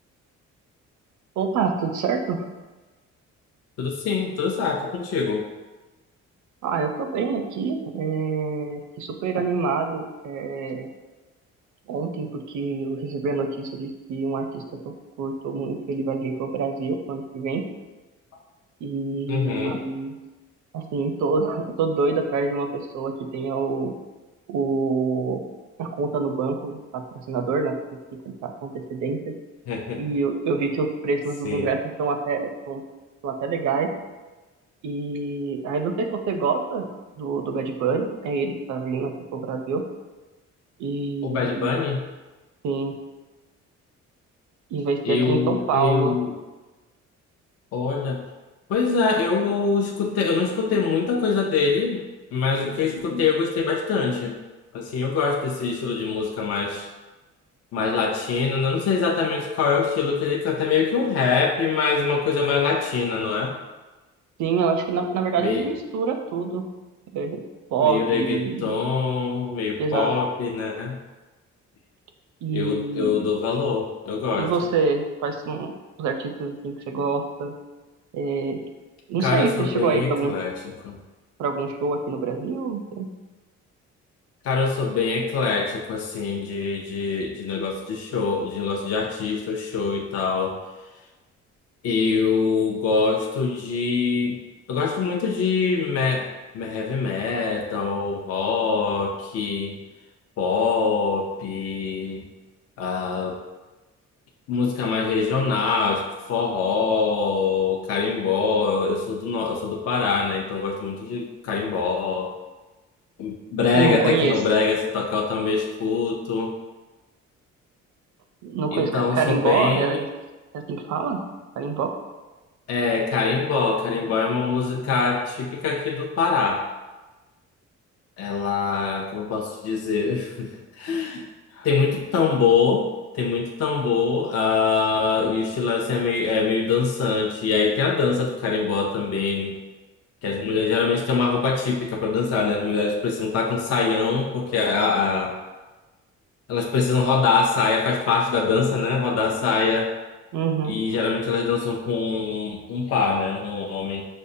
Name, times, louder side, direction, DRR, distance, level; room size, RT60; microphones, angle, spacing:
voice 1, 1.4-2.4 6.6-10.9 11.9-14.8 15.2-17.7 18.8-20.1 20.7-23.9 24.5-25.4 25.8-27.7 28.3-29.3 30.0-32.8 33.2-33.9 34.8-36.9 37.2-39.8 40.8-41.7 42.6-42.9 44.7-46.2 64.4-66.7 67.1-67.4 67.7-68.7 69.8-70.1 72.4-73.2 74.4-75.7 76.0-77.5 78.1-78.6 79.1-80.3 81.4-83.1 113.7-114.4 118.4-120.1 120.5-121.2 121.6-121.9 150.3-150.7, right 4 dB, 70° right, 5 dB, 0.5 m, -26 dB
voice 2, 3.8-5.5 19.3-19.8 29.7-30.0 31.4-31.7 41.2-42.0 45.0-46.3 47.7-48.2 48.7-52.0 52.3-54.3 54.7-56.9 57.7-63.6 65.4-65.6 67.8-71.0 72.5-74.5 79.2-80.5 80.8-81.0 84.4-90.5 91.8-94.4 94.7-96.3 96.5-99.8 100.4-102.2 102.8-103.4 104.5-112.3 113.2-116.5 118.7-120.0 122.7-126.7 128.2-131.2 131.5-132.9 133.1-139.6 140.2-145.4 146.5-149.9 150.7-154.0, left 5 dB, 55° left, 0 dB, 0.5 m, -24 dB
5.1 x 2.1 x 2.6 m, 1.2 s
cardioid pair, 90°, 30 cm